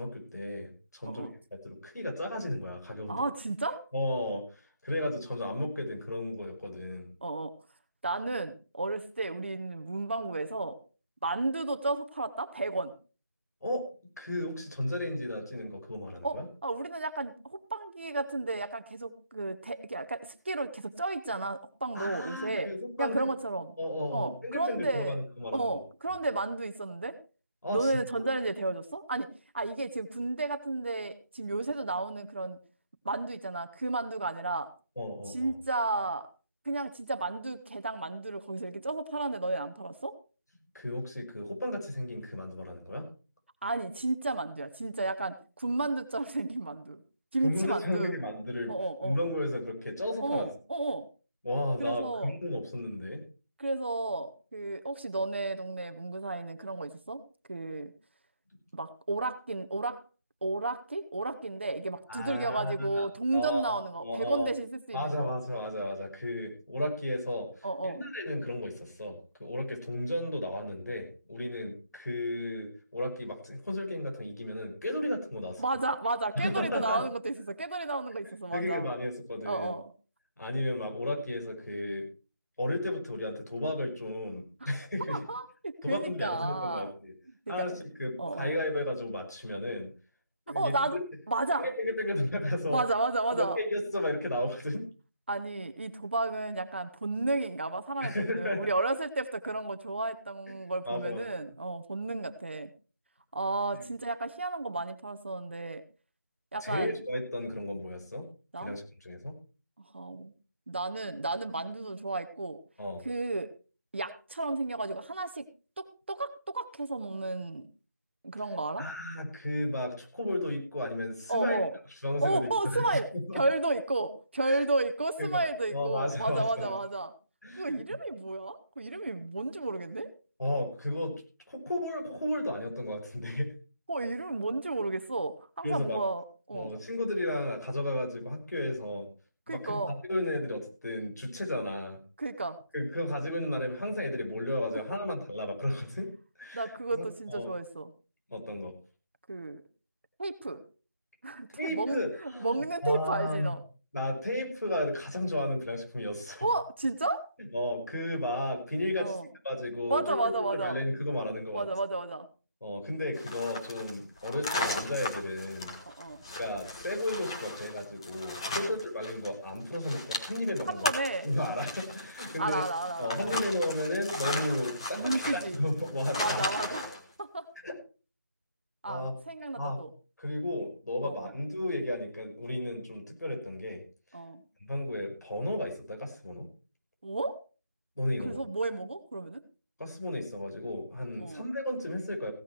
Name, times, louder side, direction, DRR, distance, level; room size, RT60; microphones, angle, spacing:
voice 1, 0.0-1.3 1.6-3.2 3.9-4.4 4.8-7.1 13.6-13.8 14.2-16.5 21.9-23.2 23.8-25.7 27.6-27.9 35.0-35.5 40.7-43.1 47.4-48.7 49.0-50.5 51.4-53.3 62.1-63.1 63.3-64.5 64.9-75.6 76.4-77.0 78.5-79.7 80.4-82.1 82.6-85.2 85.8-87.1 87.5-89.9 90.5-91.0 91.6-92.8 93.3-94.9 98.0-98.7 100.9-101.3 103.7-103.8 106.6-108.3 108.6-109.4 112.8-113.0 118.8-121.6 122.0-123.4 124.5-124.6 125.2-125.4 125.7-126.7 127.4-127.8 130.4-131.2 131.5-133.5 135.6-136.0 136.5-139.1 139.5-142.0 142.7-146.1 146.4-147.5 148.3-148.7 151.6-153.5 153.9-156.5 157.5-159.2 159.4-161.7 162.6-165.7 166.4-170.9 171.2-172.6 173.0-176.4 177.6-177.8 178.9-179.1 179.6-179.8 180.2-183.8 184.6-186.5 188.0-188.4 189.8-192.3, left 1 dB, 65° left, 2 dB, 5.5 m, -33 dB
voice 2, 3.1-3.8 7.2-7.5 8.0-10.8 11.2-12.9 16.2-22.7 23.0-23.7 24.1-25.2 25.5-27.2 27.7-29.3 29.5-32.6 33.0-34.7 35.3-36.3 36.6-40.1 43.6-47.0 47.3-48.2 48.7-49.2 50.2-51.1 51.8-52.3 53.6-57.2 57.5-57.9 58.7-60.0 60.4-65.3 67.6-68.0 75.6-78.9 79.4-79.9 85.1-86.9 87.5-87.7 88.2-88.6 90.5-91.0 91.3-91.7 92.7-93.6 95.3-102.7 103.3-105.8 106.5-106.9 108.5-108.8 109.9-110.3 110.7-112.6 113.0-113.5 113.9-115.5 115.8-117.7 118.2-118.9 121.3-121.7 122.2-123.1 123.3-127.1 127.6-130.1 133.9-136.7 139.5-139.9 142.2-142.6 146.5-147.9 149.3-149.6 150.2-150.6 151.2-153.6 156.4-157.2 159.0-159.3 159.9-160.8 161.5-162.3 165.9-166.2 168.6-168.7 170.7-171.3 172.4-173.4 174.9-175.6 176.2-176.9 177.2-177.5 178.8-179.9 181.0-181.3 184.1-184.4 187.0-187.4 188.2-189.4 191.2-191.4, right 2 dB, 40° right, 10 dB, 1.1 m, -32 dB
sound 1, 163.2-169.3 169.6-177.0, left 2 dB, 15° left, 1.6 m, -36 dB
16.5 x 9.4 x 4.5 m, 0.35 s
figure-of-eight pair, 175°, 10 cm